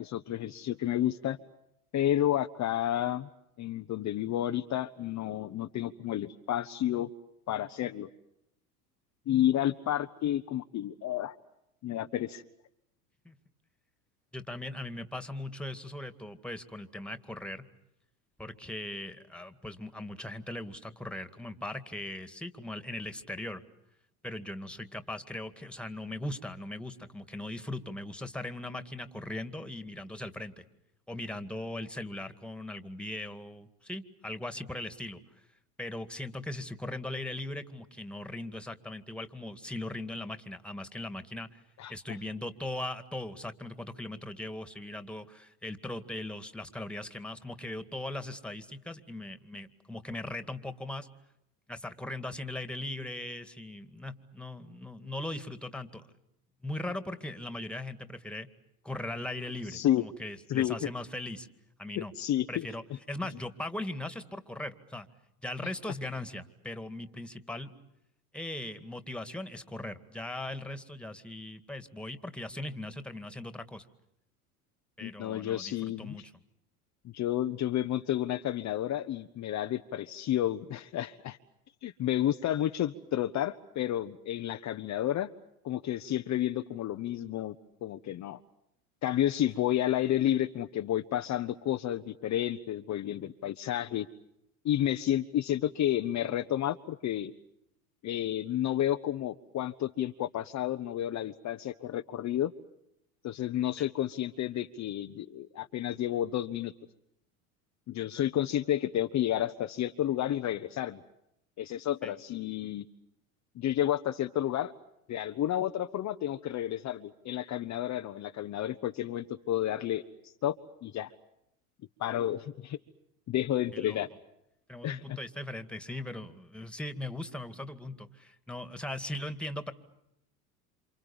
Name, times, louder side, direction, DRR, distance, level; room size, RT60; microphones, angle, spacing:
voice 1, 0.0-1.4 1.9-3.3 3.6-7.1 7.5-8.1 9.3-11.3 11.8-12.4 41.8-41.9 59.7-60.0 60.5-60.9 62.0-62.7 65.6-65.7 75.0-76.2 77.0-81.4 81.8-85.3 85.6-87.5 87.8-88.4 89.0-94.1 94.6-97.3 98.0-102.5 103.2-106.7 107.9-111.0 111.6-112.8 113.5-114.7 115.1-120.5 120.8-121.1 122.0-122.8 123.3-124.1 124.8-125.2, left 12 dB, 35° left, 6 dB, 1.0 m, -31 dB
voice 2, 14.3-17.6 18.4-23.6 24.2-30.6 31.1-35.2 35.8-41.6 41.9-51.1 51.7-56.0 56.6-58.5 58.8-61.5 61.8-62.1 62.5-65.1 65.4-67.7 68.3-73.8 75.0-76.2 112.0-112.1 123.7-124.0 124.7-129.7, left 1 dB, ahead, 10 dB, 2.2 m, -39 dB
29.0 x 27.0 x 7.2 m, 0.80 s
hypercardioid pair, 90°, 47 cm